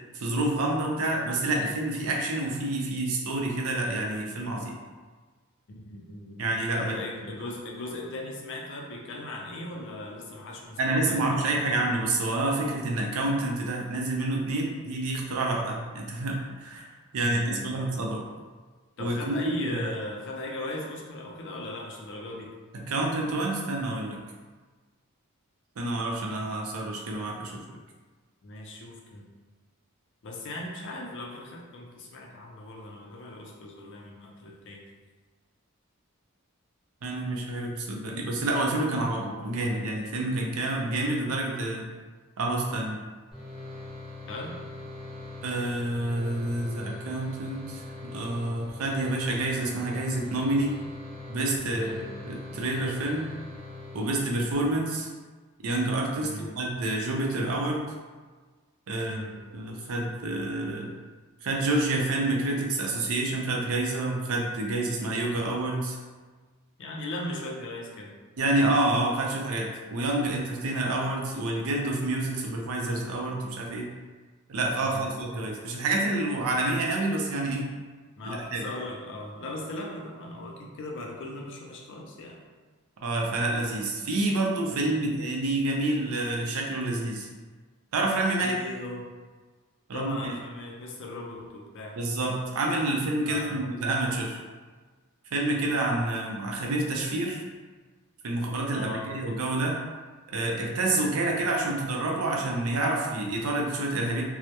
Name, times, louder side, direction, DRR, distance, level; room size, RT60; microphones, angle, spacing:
voice 1, 0.1-4.7 6.4-6.9 10.8-16.9 17.1-18.3 19.0-19.9 22.7-24.2 25.8-27.6 37.0-41.8 42.4-43.0 45.4-47.8 48.1-50.7 51.3-52.0 52.2-53.3 53.9-55.1 55.6-57.8 58.9-59.2 59.5-60.9 61.4-66.0 68.4-73.9 74.5-77.7 78.2-78.6 83.0-87.3 87.9-88.6 89.9-90.4 92.0-94.4 95.3-97.4 98.2-99.8 100.3-104.2, right 2 dB, 70° right, 0 dB, 0.4 m, -28 dB
voice 2, 5.7-11.7 17.2-17.9 19.0-22.5 28.4-29.3 30.2-34.8 44.3-44.6 51.7-52.1 56.2-56.6 59.0-59.4 66.8-68.1 74.8-75.2 78.2-82.4 84.7-85.3 88.4-89.1 89.9-92.0 93.2-93.6 98.7-99.1, left 1 dB, 60° left, -1 dB, 0.4 m, -38 dB
sound 1, 43.3-54.6, left 2 dB, ahead, 0.7 m, -42 dB
2.2 x 2.0 x 2.8 m, 1.4 s
head